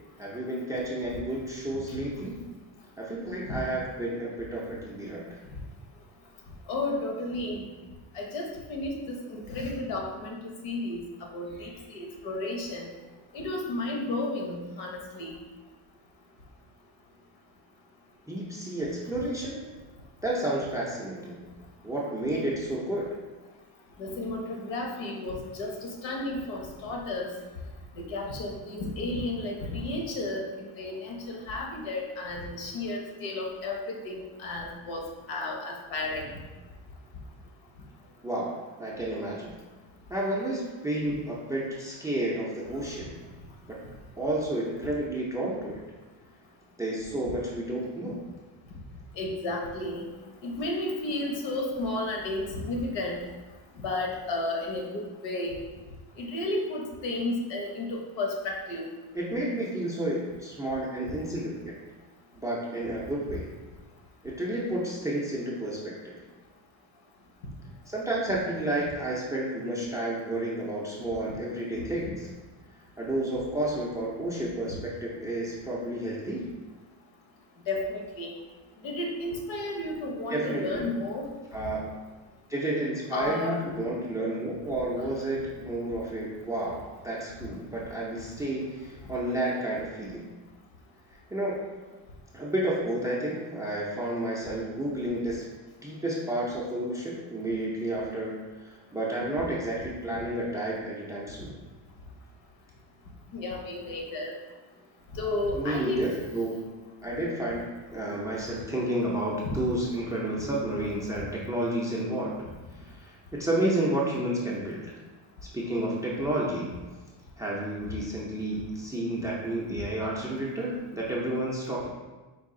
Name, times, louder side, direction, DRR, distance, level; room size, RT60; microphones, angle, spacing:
voice 1, 0.2-2.4 3.0-5.4 18.3-19.6 20.2-21.4 21.8-23.1 38.2-39.5 40.1-43.2 43.7-43.8 44.2-45.8 46.8-48.1 59.1-61.7 62.3-63.5 64.2-66.2 67.9-72.1 73.0-76.5 80.3-80.9 81.5-82.0 82.5-90.3 91.3-91.6 92.3-95.4 95.8-101.6 105.5-106.7 107.0-107.6 107.9-112.3 112.9-115.0 115.5-116.7 117.4-121.9, right 1 dB, 5° right, -4 dB, 0.4 m, -31 dB
voice 2, 6.7-7.6 8.1-11.0 11.3-12.9 13.3-15.4 24.0-27.3 28.1-36.3 49.2-50.1 50.4-53.2 53.8-55.6 56.2-58.9 77.7-78.3 78.8-81.3 83.1-83.6 103.3-104.3 105.1-106.1 109.4-109.5, left 2 dB, 70° left, 0 dB, 1.0 m, -33 dB
4.6 x 2.4 x 3.6 m, 1.2 s
cardioid pair, 140°, 47 cm